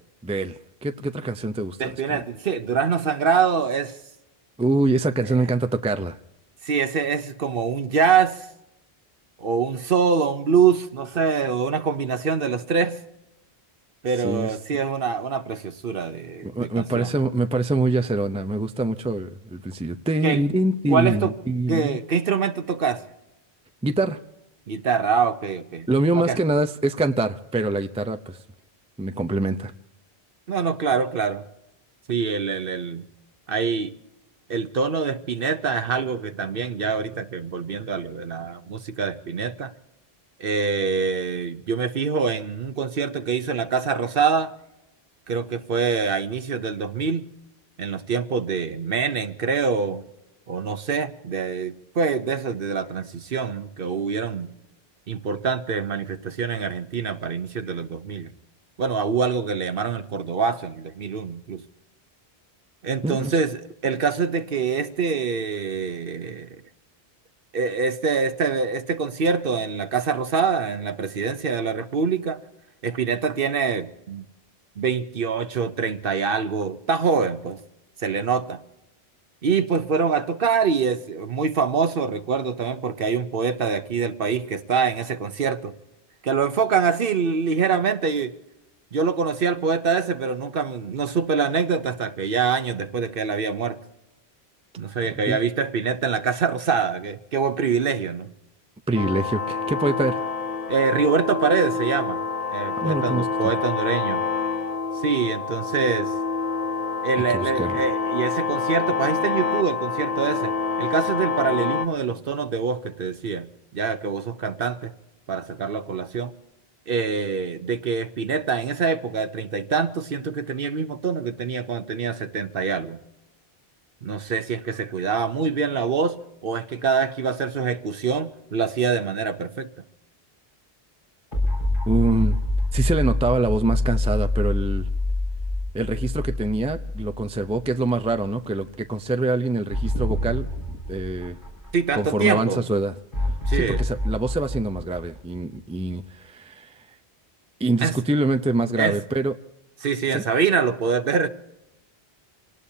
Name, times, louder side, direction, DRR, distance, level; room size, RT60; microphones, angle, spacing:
voice 1, 0.2-2.2 4.6-6.2 14.2-14.5 16.4-22.0 23.8-24.2 25.9-28.4 29.0-29.7 63.0-63.4 95.0-95.4 98.9-100.3 102.8-103.3 107.3-107.8 131.9-132.4 132.7-134.9 135.7-140.4 140.9-141.4 141.9-143.0 143.5-146.9 147.6-149.3 150.1-150.2, right 2 dB, 10° right, 8 dB, 0.5 m, -24 dB
voice 2, 1.8-4.0 6.6-8.5 9.4-13.0 14.0-17.1 20.2-20.4 20.9-21.3 21.7-23.0 24.7-25.9 26.2-26.4 30.5-31.4 32.1-33.1 33.5-33.9 34.5-39.7 40.4-44.5 45.3-47.3 47.8-50.0 50.5-54.5 55.1-58.3 58.8-61.6 62.8-66.6 67.5-72.4 72.8-74.2 74.8-77.6 78.0-78.6 79.4-85.7 86.2-88.3 88.9-93.8 94.8-98.3 100.7-102.2 102.5-104.2 105.0-106.1 107.0-110.5 110.8-114.9 115.3-116.3 116.9-123.0 124.0-129.7 141.7-142.7 143.5-143.8 147.8-148.0 148.8-149.0 149.8-151.3, right 5 dB, 65° right, 11 dB, 1.0 m, -24 dB
sound 1, 98.9-111.9, left 5 dB, 40° left, 0.8 m, -27 dB
sound 2, 131.3-137.7 138.0-138.1 139.7-142.2 143.1-145.9, left 1 dB, 60° left, 7.5 m, -26 dB
27.0 x 18.5 x 2.8 m, 0.91 s
omnidirectional pair, 1.0 m